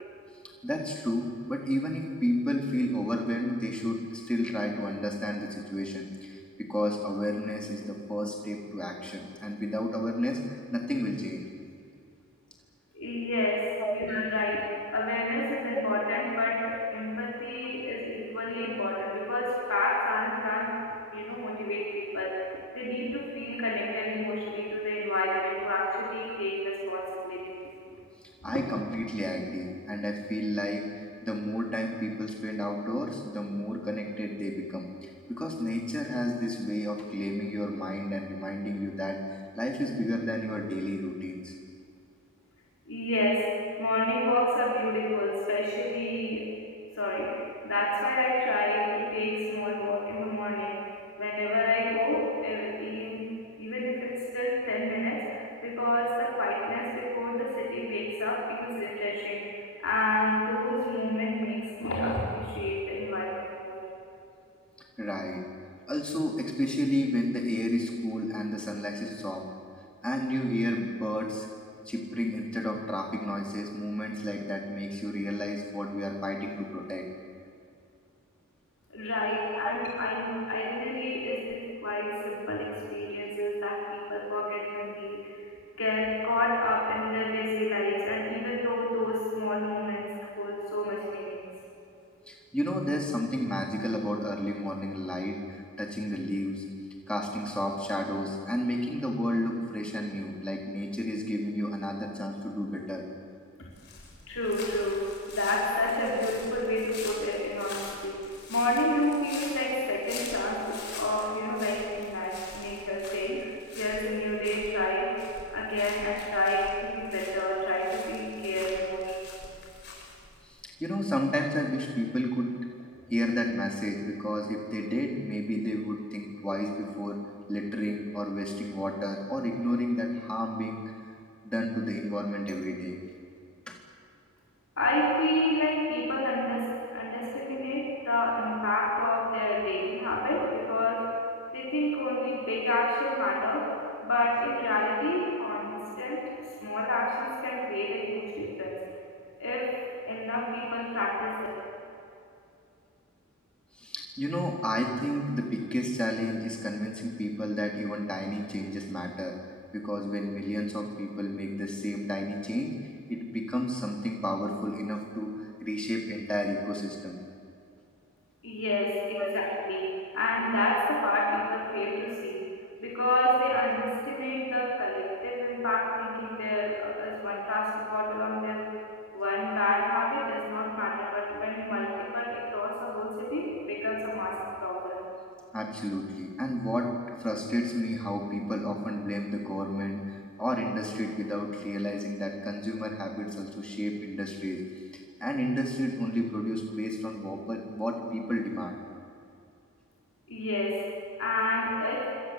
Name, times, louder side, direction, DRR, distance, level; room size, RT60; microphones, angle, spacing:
voice 1, 0.6-11.5 13.8-14.0 15.7-15.8 28.4-41.5 65.0-65.4 65.9-69.4 70.0-71.5 71.9-77.1 79.6-79.7 80.1-80.2 81.3-81.6 92.3-96.6 97.1-103.0 120.4-122.5 123.1-127.2 127.5-131.0 131.4-133.0 133.7-133.8 153.7-159.4 159.7-162.7 163.1-167.2 169.2-169.3 185.5-194.6 195.2-198.8, equal, 5° left, 0 dB, 3.8 m, -32 dB
voice 2, 12.9-13.6 13.9-20.7 21.1-27.6 28.4-28.5 42.9-43.4 43.8-46.5 47.0-50.8 51.2-53.2 53.6-63.8 78.9-85.4 85.8-91.5 104.3-108.2 108.5-115.1 115.5-119.1 134.8-141.0 141.5-143.7 144.0-146.2 146.6-148.7 149.4-151.4 168.4-169.9 170.1-172.4 172.8-178.7 179.1-185.0 200.3-200.8 201.2-202.1, left 1 dB, 70° left, -4 dB, 4.7 m, -29 dB
sound 1, 103.7-120.4, left 4 dB, 50° left, 6.2 m, -45 dB
27.5 x 25.0 x 8.3 m, 2.5 s
head